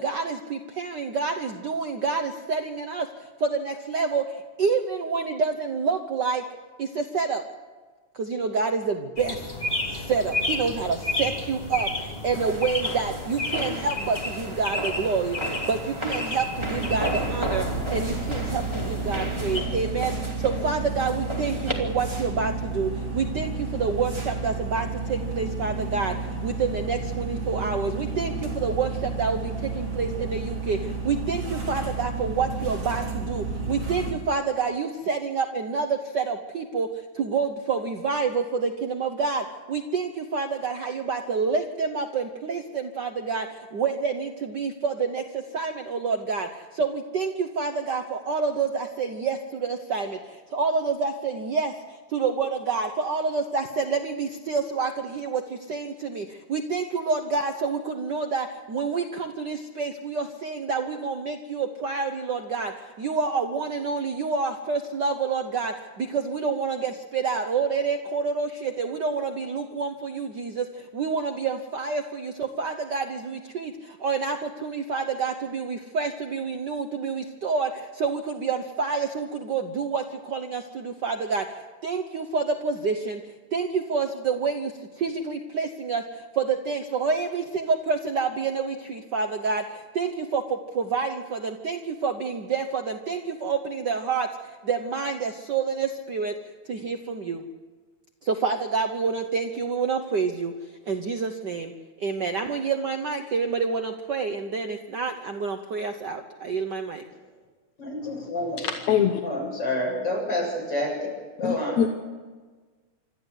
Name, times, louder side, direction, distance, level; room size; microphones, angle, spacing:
voice 1, 0.0-6.4 6.8-7.4 8.1-9.5 9.9-26.2 26.4-96.3 96.6-97.4 98.2-101.7 102.0-107.0, right 5 dB, 85° right, 0.9 m, -28 dB
sound 1, 9.2-19.6, left 2 dB, 15° left, 2.3 m, -32 dB
sound 2, 12.3-21.7, right 1 dB, 10° right, 2.1 m, -35 dB
sound 3, 16.6-34.1, right 3 dB, 40° right, 4.3 m, -31 dB
voice 2, 107.8-108.6 109.2-111.1 111.4-111.8, left 1 dB, 35° left, 7.6 m, -28 dB
voice 3, 108.6-109.2 111.4-111.9, left 8 dB, 70° left, 2.2 m, -23 dB
26.5 x 13.5 x 8.0 m
omnidirectional pair, 3.4 m